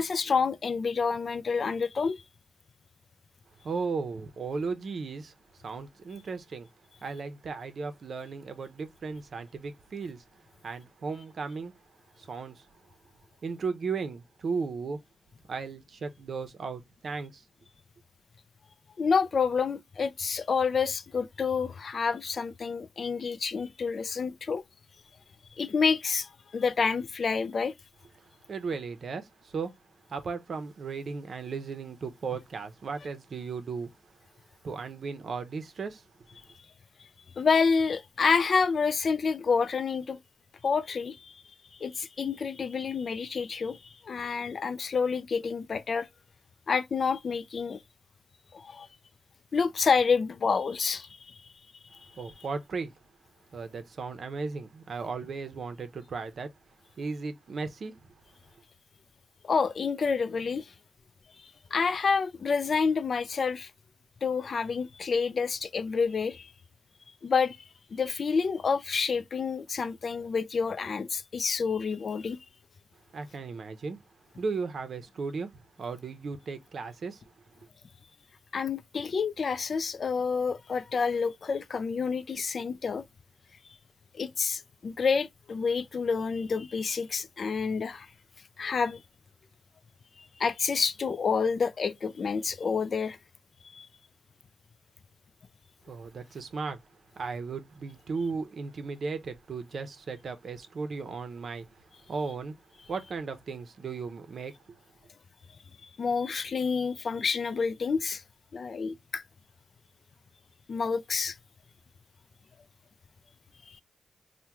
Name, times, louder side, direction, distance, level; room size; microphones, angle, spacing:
voice 1, 0.0-2.2 19.0-24.6 25.6-27.7 37.4-40.2 40.6-41.4 41.7-46.1 46.7-47.8 48.5-48.9 49.5-51.4 59.4-60.7 61.4-63.7 64.2-66.5 67.2-72.4 78.5-83.1 83.7-83.8 84.1-88.1 88.6-89.0 90.2-93.2 93.6-93.9 105.8-108.2 108.5-109.2 110.7-111.4 113.7-113.8, left 5 dB, 55° left, 0.3 m, -28 dB
voice 2, 3.6-5.3 5.6-6.7 7.0-11.7 12.1-12.8 13.4-15.0 15.5-17.4 28.4-29.8 30.1-34.0 34.6-36.0 52.2-52.9 53.5-56.5 57.0-58.0 73.1-74.0 74.4-77.2 95.9-96.8 97.1-102.6 102.9-104.8, right 4 dB, 60° right, 0.6 m, -36 dB
2.8 x 2.1 x 3.4 m
cardioid pair, 80°, 0 cm